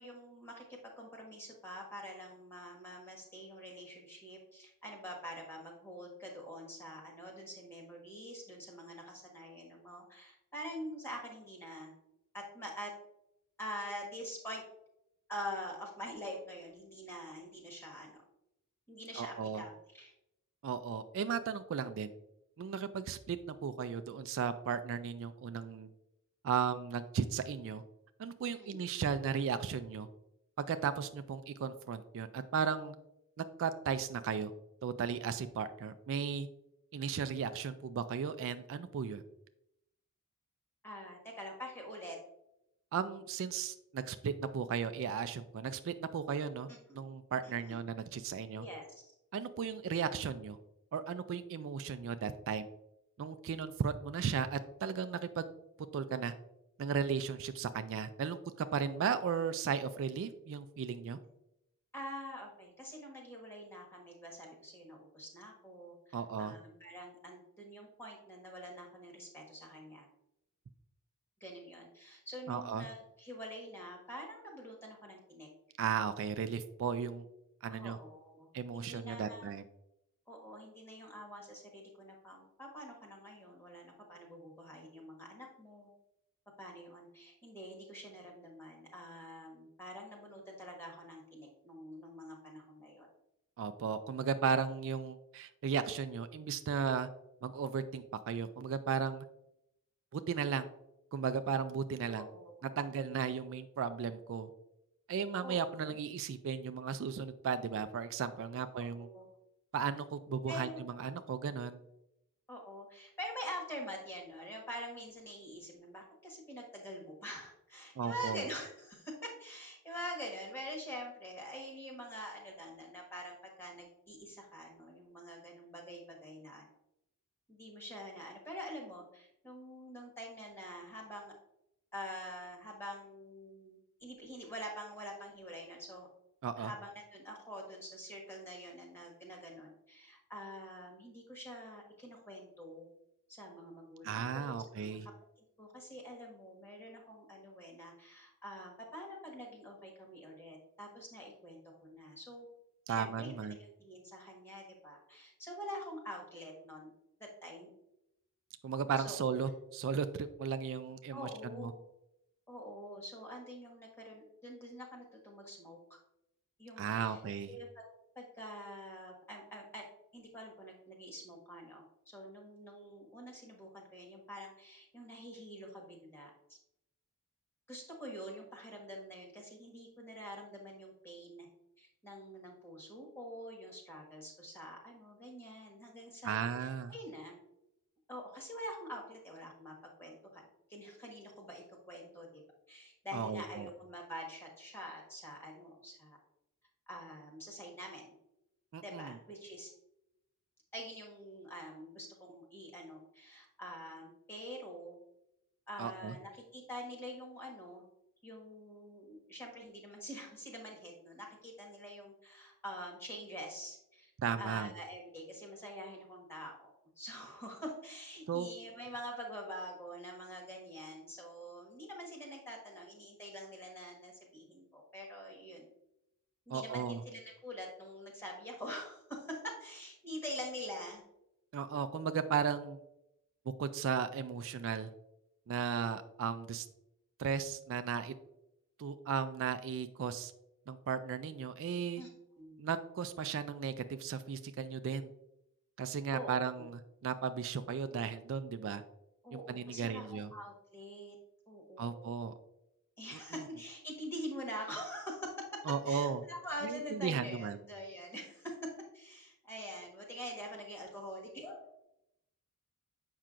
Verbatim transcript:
yung makikipagkompromiso pa para lang ma ma ma-stay yung relationship? Ano ba, para ba mag-hold ka doon sa ano, dun sa memories, dun sa mga nakasanayan mo? Parang sa akin hindi na. At ma at, ah, this point, ah, of my life ngayon hindi na hindi na siya ano, hindi na siya Oo, aplikable. oo. Eh, matanong ko lang din, nung nakipag-split na po kayo doon sa partner ninyong unang, um, nag-cheat sa inyo, ano po yung initial na reaction niyo pagkatapos niyo pong i-confront yun at parang nag-cut ties na kayo totally as a partner? May initial reaction po ba kayo and ano po yun? Ah, teka lang pakiulit. Um, since nag-split na po kayo, i-a-assume ko, nag-split na po kayo 'no, Mm, nung partner niyo mm. na nag-cheat sa inyo? Yes. Ano po yung reaction niyo or ano po yung emotion niyo that time nung kinonfront mo na siya at talagang nakipagputol ka na ng relationship sa kanya? Nalungkot ka pa rin ba or sigh of relief yung feeling niyo? Ah, okey. Kasi nung naghiwalay na kami, 'di ba sabi ko sa'yo naubos na ako, Oo, um, parang andun yung point na nawalan na ako ng respeto sa kanya, gano'n 'yun. So nung oo. naghiwalay na, parang nabulutan ako ng tinik. Ah, okey, relief po yung ano niyo, Oo, emotion hindi niyo na that time. oo, hindi na yung awa sa sarili ko na pang papaano ka na ngayon, wala na, papaano mo bubuhayin yung mga anak mo, papaano yung ano, hindi, hindi ko siya naramdaman. Um, parang nabunutan talaga ako ng tinik nung nung mga panahon na 'yun. Opo, kumbaga parang yung reaction niyo imbes na mag-overthink pa kayo, kumbaga parang buti na lang, kumbaga parang buti na lang Oo, natanggal na yung main problem ko. Ay mamaya ko na lang oo, iisipin yung mga susunod pa 'di ba? For example nga po yung oo. paano ko bubuhayin Pero yung mga anak ko gano'n. oo, pero may aftermath 'yan 'no, yung parang minsan naiisip mo, bakit kasi pinagtagal mo pa? Yung mga Opo, gano'n. Yung mga gano'n. Pero siyempre ayun yung mga ano lang na na parang pagka nag-iisa ka 'no, yung mga gano'ng bagay-bagay na ano, hindi mo siya na ano. Pero alam mo nung nung time na na habang, ah, habang hindi hindi wala pang wala pang hiwalay nun. So, oo, habang nandun ako dun sa circle na yun na nag na gano'n, um, hindi ko siya ikinukuwento sa mga magulang ko, ah, sa mga okey. kapatid ko. Kasi alam mo meron akong ano, eh, na, ah, papaano 'pag naging okey kami ulit tapos naikuwento ko na. So, Tama siyempre iba na naman. yung tingin sa kanya, 'di ba? So, wala akong outlet nun, that time. Kumbaga parang So solo, solo trip mo lang yung emosyon mo. oo, oo. So, andun yung nagkaroon dun dun ako natutong mag-smoke. Yung Ah, okey. kaya pag pagka um, um, at hindi ko alam kung nag nag-i-smoke ka 'no? So nung nung unang sinubukan ko 'yun, yung parang yung nahihilo ka bigla. Gusto ko 'yun, yung pakiramdam na 'yun kasi hindi ko nararamdaman yung pain ng ng puso ko, yung struggles ko sa ano, ganiyan. Hanggang sa Ah, ayun na, oo, kasi wala akong outlet, eh, wala akong mapagkuwentuhan. Kani kanino ko ba ikukuwento, 'di ba? Dahil nga opo. ayokong ma-bad shot siya sa ano, sa, um, sa side namin. 'Di ba? Mm, Which is ayun yung, um, gusto kong i-ano, um, pero, oo. ah, nakikita nila yung ano, yung siyempre hindi naman sila sila manhid 'no, nakikita nila yung, um, changes, ah, Tama. everyday kasi masayahin akong tao. So, So i may mga pagbabago na mga ganyan. So, hindi naman sila nagtatanong, iniintay lang nila na na sabihin ko. Pero yun, hindi naman din oo. sila nagulat nung nagsabi ako. Hinihintay lang nila. Oo, kumbaga parang bukod sa emotional na, um, distress na naitu um, nai-cause ng partner ninyo, eh, Mm. nag-cause pa siya ng negative sa physical niyo din. Kasi nga Oo, parang napabisyo kayo dahil dun, 'di ba? Yung oo, kasi wala akong paninigarilyo. outlet, oo. Opo, mm. Intindihin mo na ako. Oo, Wala akong outlet nung time naiintindihan na yun, naman. so yun. Ayan, buti nga hindi ako naging alcoholic.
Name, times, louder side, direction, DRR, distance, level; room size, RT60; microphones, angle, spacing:
voice 1, 0.0-11.9 12.3-12.9 13.6-14.6 15.3-18.2 18.9-20.1 28.5-28.8 40.8-42.2 46.7-47.0 47.4-47.8 48.6-49.0 61.9-70.1 71.4-75.5 77.7-78.5 78.7-79.5 80.3-85.9 86.6-93.1 102.1-102.9 105.4-105.6 105.9-106.0 108.7-109.3 110.5-110.8 112.5-126.7 127.5-131.3 131.9-136.1 136.6-142.9 143.4-145.1 145.6-152.5 152.9-156.9 157.4-157.7 159.0-159.2 161.1-161.8 162.5-166.0 166.6-167.2 167.5-167.8 168.1-169.8 170.1-176.6 177.7-181.5 181.8-187.3 188.1-189.7 190.0-192.4 192.7-196.2 196.9-198.1 198.8-199.7 200.7-205.0 205.7-207.8 208.2-214.1 214.4-225.7 226.5-231.0 242.0-242.1 242.4-242.6 246.1-246.7 249.2-251.1 251.5-252.1 253.0-255.3 255.9-258.6 258.9-261.7, equal, 10° left, 0 dB, 1.5 m, -46 dB
voice 2, 19.2-19.6 20.6-22.1 22.6-25.9 26.4-27.8 28.2-30.1 30.6-32.9 33.4-34.5 34.8-36.5 36.9-39.2 42.9-46.7 46.9-48.7 49.3-50.6 50.9-52.7 53.2-55.4 55.9-56.3 56.8-61.2 66.1-66.5 72.5-72.9 75.8-77.2 77.6-78.0 78.5-79.6 93.6-97.1 97.4-99.3 100.1-100.7 101.1-102.2 102.8-104.5 105.1-109.1 109.7-111.8 118.0-118.4 136.4-136.7 144.0-145.1 152.9-153.6 158.6-161.7 166.8-167.6 186.2-186.9 193.1-193.7 198.7-199.2 205.8-206.1 214.2-214.7 218.3-218.5 226.5-227.0 231.5-232.8 233.6-234.9 235.5-236.7 237.2-238.1 238.8-240.3 240.7-242.0 242.6-245.1 245.8-248.8 249.3-250.3 251.8-252.3 255.7-256.2 256.6-257.6, right 6 dB, 60° right, 11 dB, 0.3 m, -35 dB
7.5 x 5.5 x 2.5 m, 0.83 s
head